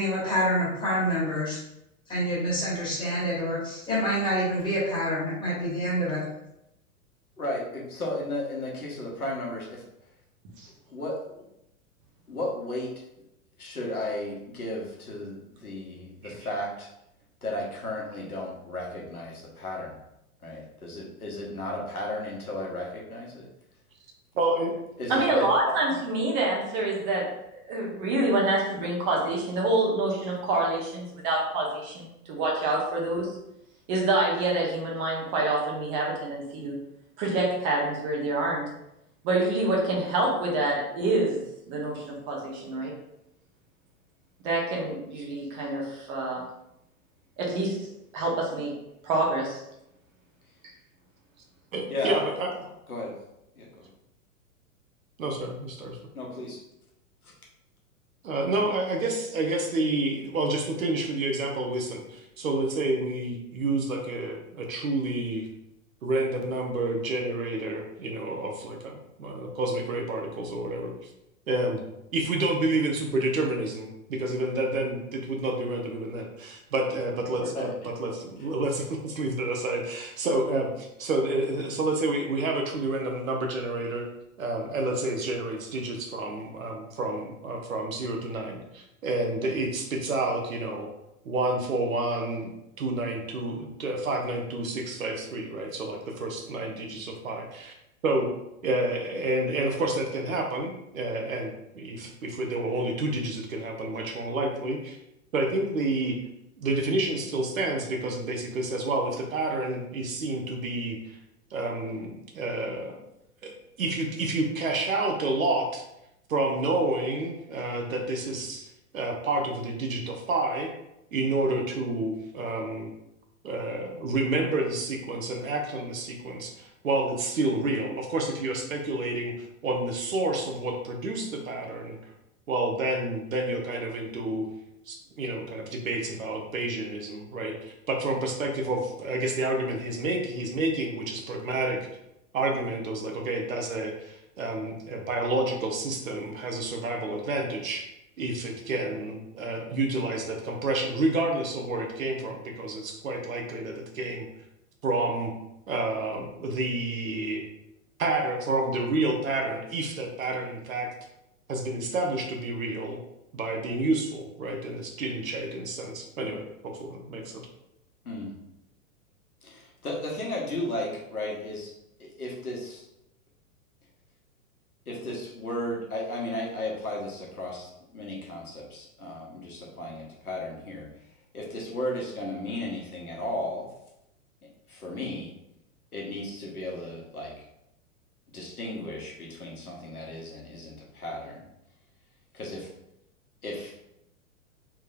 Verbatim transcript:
a pattern of prime numbers and you'd misunderstand it, or it might not even be a pattern, it might be the end of it. Right. So in the in the case of the prime numbers, if what what weight should I give to the the fact that I currently don't recognize the pattern? Right? Does it is it not a pattern until I recognize it? Well, I mean, a lot of times for me the answer is that really one has to bring causation. The whole notion of correlations without causation, to watch out for those, is the idea that human mind, quite often we have a tendency to project patterns where there aren't. But really what can help with that is the notion of causation, right? That can usually kind of uh, at least help us make progress. Yeah, yeah but I, go ahead. Yeah, go ahead. No, sir, you start. No, please. Uh, no, I, I guess I guess the well, just to finish with the example of wisdom. So let's say we use like a, a truly random number generator, you know, of like a, uh, cosmic ray particles or whatever. And if we don't believe in superdeterminism, because even that then it would not be random even then. But uh, but let's uh, but let's let's let's leave that aside. So uh, so uh, so let's say we, we have a truly random number generator. Um, and let's say it generates digits from um, from uh, from zero to nine, and it spits out, you know, one four one two nine two five nine two six five three, right? So like the first nine digits of pi. So uh, and and of course that can happen, uh, and if if there were only two digits, it can happen much more likely. But I think the the definition still stands because it basically says, well, if the pattern is seen to be um, uh, If you if you cash out a lot from knowing uh, that this is uh, part of the digit of pi, in order to um, uh, remember the sequence and act on the sequence, while it's still real. Of course, if you are speculating on the source of what produced the pattern, well, then then you're kind of into, you know, kind of debates about Bayesianism, right? But from perspective of, I guess the argument he's making, he's making, which is pragmatic argument, was like, okay, does a, um, a biological system has a survival advantage if it can uh, utilize that compression, regardless of where it came from, because it's quite likely that it came from uh, the pattern, from the real pattern, if that pattern in fact has been established to be real by being useful, right, in this in Chaitin's sense. Anyway, hopefully that makes sense. Mm. The, the thing I do like, right, is if this if this word, I, I mean, I, I apply this across many concepts. Um, I'm just applying it to pattern here. If this word is going to mean anything at all, for me, it needs to be able to like distinguish between something that is and isn't a pattern. Because if if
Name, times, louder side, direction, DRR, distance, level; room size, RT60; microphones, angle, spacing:
voice 1, 0.0-1.6 2.1-6.2, equal, 10° left, -8 dB, 1.5 m, -27 dB
voice 2, 7.4-9.8 10.9-11.5 12.3-12.9 13.6-16.9 17.4-20.0 20.4-23.5 25.0-25.8 51.9-52.2 52.9-53.2 53.5-53.9 56.1-56.6 57.2-57.3 77.4-77.7 168.0-168.4 169.4-171.7 172.0-172.8 174.9-180.9 181.3-183.7 184.7-185.3 185.9-187.3 188.3-191.5 192.3-192.7 193.4-193.7, left 1 dB, 80° left, -1 dB, 1.1 m, -34 dB
voice 3, 24.3-24.7 51.7-52.7 55.2-56.0 58.2-65.5 66.0-71.1 71.5-71.9 72.1-84.0 84.4-90.9 91.2-92.5 92.8-97.7 98.0-98.3 98.6-105.0 105.3-106.2 106.6-111.2 111.5-113.0 113.4-115.8 116.3-118.7 118.9-120.7 121.1-122.9 123.4-129.3 129.6-132.0 132.5-134.5 134.9-141.8 142.3-147.8 148.2-154.3 154.8-155.3 155.7-157.4 158.0-160.9 161.5-163.0 163.3-167.4, right 2 dB, 70° right, 2 dB, 0.8 m, -29 dB
voice 4, 25.1-27.3 27.6-33.3 33.9-36.8 37.2-38.6 39.2-42.9 44.4-46.4 47.4-47.8 48.1-48.7 49.0-49.6, right 2 dB, 35° right, -2 dB, 0.9 m, -27 dB
3.5 x 3.2 x 2.4 m, 0.83 s
figure-of-eight pair, 105°, 43 cm